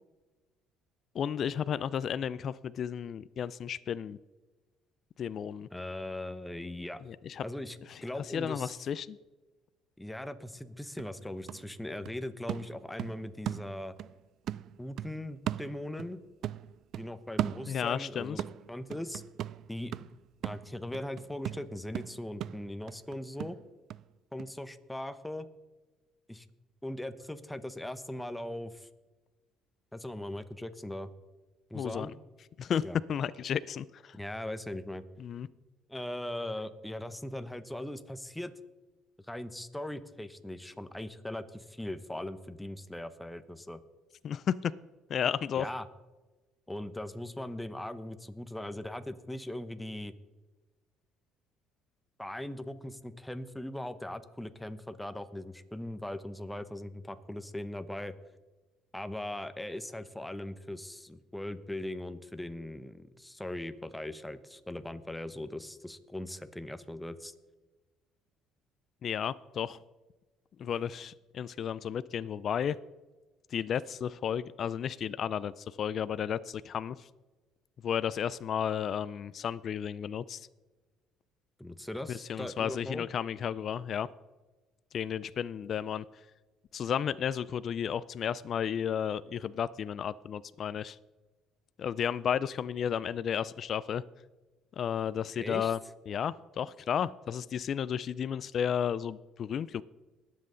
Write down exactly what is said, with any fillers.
Und ich habe halt noch das Ende im Kopf mit diesen ganzen Spinnen-Dämonen. Äh, ja. Ja, ich hab, Also ich glaube, passiert um da noch was das, zwischen? ja, da passiert ein bisschen was, glaube ich, zwischen. Er redet, glaube ich, auch einmal mit dieser guten Dämonin, die noch bei Ja, Bewusstsein, also stimmt. Verstand ist. Die Charaktere werden halt vorgestellt, ein Zenitsu und ein Inosuke und so kommen zur Sprache. Ich, und er trifft halt das erste Mal auf, heißt er nochmal, Michael Jackson da? Musan. Ja. Michael Jackson. Ja, weiß ja nicht mehr. Mhm. Äh, ja, das sind dann halt so, also es passiert rein storytechnisch schon eigentlich relativ viel, vor allem für Demon Slayer-Verhältnisse. Ja, doch. Ja, und das muss man dem Arc irgendwie zugute sagen. Also der hat jetzt nicht irgendwie die beeindruckendsten Kämpfe überhaupt. Der hat coole Kämpfe, gerade auch in diesem Spinnenwald und so weiter sind ein paar coole Szenen dabei. Aber er ist halt vor allem fürs Worldbuilding und für den Story-Bereich halt relevant, weil er so das, das Grundsetting erstmal setzt. Ja, doch. Würde ich insgesamt so mitgehen. Wobei die letzte Folge, also nicht die allerletzte Folge, aber der letzte Kampf, wo er das erste Mal ähm, Sun-Breathing benutzt, Benutzt er das? beziehungsweise Da Hinokami Kagura, ja, gegen den Spinnendämon, zusammen mit Nezuko, die auch zum ersten Mal ihr, ihre Blood Demon Art benutzt, meine ich. Also die haben beides kombiniert am Ende der ersten Staffel, äh, dass sie da, Echt? ja, doch, klar, das ist die Szene, durch die Demon Slayer so berühmt geworden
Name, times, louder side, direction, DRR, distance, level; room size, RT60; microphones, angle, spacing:
voice 1, 1.1-4.2 5.2-5.7 7.0-7.4 7.9-8.0 8.3-9.2 17.7-18.4 31.7-32.1 32.6-32.8 33.1-34.2 35.2-35.5 44.2-44.7 45.1-45.7 69.0-69.8 70.6-72.8 73.5-77.1 77.8-80.5 82.1-84.1 84.9-86.0 86.7-91.0 91.8-94.0 94.8-95.8 96.1-99.8, left 8 dB, 50° left, 16 dB, 0.4 m, -33 dB
voice 2, 5.7-7.0 7.4-7.8 8.0-8.7 10.0-13.9 14.8-16.2 17.0-18.4 18.7-19.2 19.7-20.1 20.4-23.6 24.3-25.5 26.3-26.5 26.8-28.9 29.9-31.1 31.7-32.1 32.8-33.0 34.1-35.0 35.9-38.5 39.3-43.8 45.6-45.9 46.7-50.1 52.2-58.1 58.9-67.3 81.6-83.0 95.3-95.7, left 1 dB, 5° left, 11 dB, 0.8 m, -39 dB
sound 1, 10.5-10.6 11.0-14.1 14.5-16.2 16.4-18.0 18.4-24.0 24.4-24.5, right 11 dB, 60° right, 0.3 m, -38 dB
20.5 x 7.7 x 3.9 m, 1.2 s
cardioid pair, 105°, 0 cm